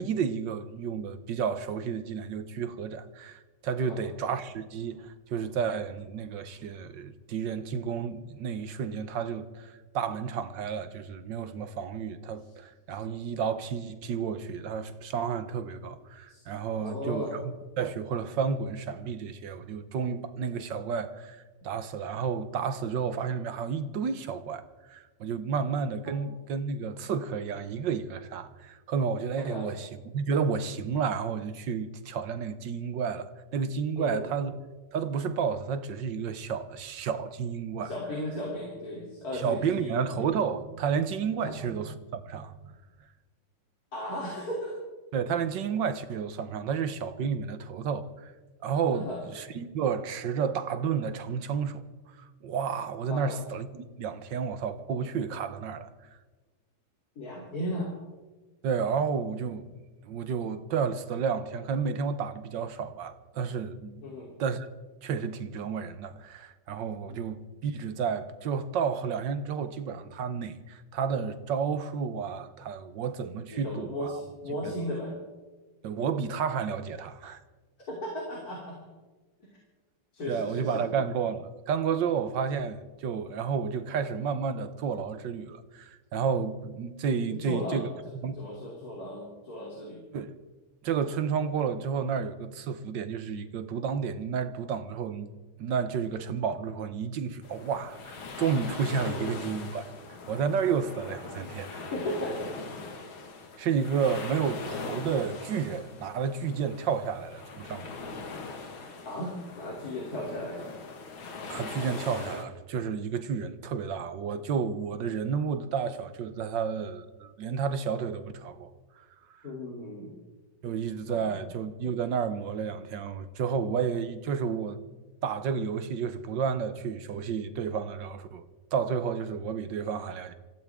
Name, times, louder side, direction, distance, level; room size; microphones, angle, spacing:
voice 1, 0.0-21.4 21.6-34.5 34.9-37.9 39.3-42.7 45.1-48.3 48.6-51.8 52.4-55.9 58.6-59.7 60.0-64.0 64.4-64.7 65.0-74.2 74.6-74.7 75.8-77.4 80.3-87.9 88.2-88.4 90.1-90.4 90.8-95.3 95.6-99.8 100.1-101.9 103.6-107.9 111.5-118.7 120.6-124.8 125.2-128.4 128.7-130.3, right 6 dB, 65° right, 1.5 m, -31 dB
voice 2, 16.7-17.3 29.4-29.7 34.0-34.2 37.8-40.0 41.4-41.6 43.9-44.8 48.9-49.2 53.1-53.4 57.1-57.9 64.0-64.3 67.1-67.2 73.5-75.1 77.9-78.9 80.1-80.8 87.4-87.8 88.3-90.0 99.1-99.4 101.9-102.7 103.3-103.5 109.0-110.6 119.4-120.1 121.1-121.4, left 1 dB, 45° left, 3.5 m, -36 dB
sound 1, 97.4-112.5, left 4 dB, 75° left, 2.4 m, -41 dB
25.5 x 15.5 x 3.6 m
omnidirectional pair, 2.3 m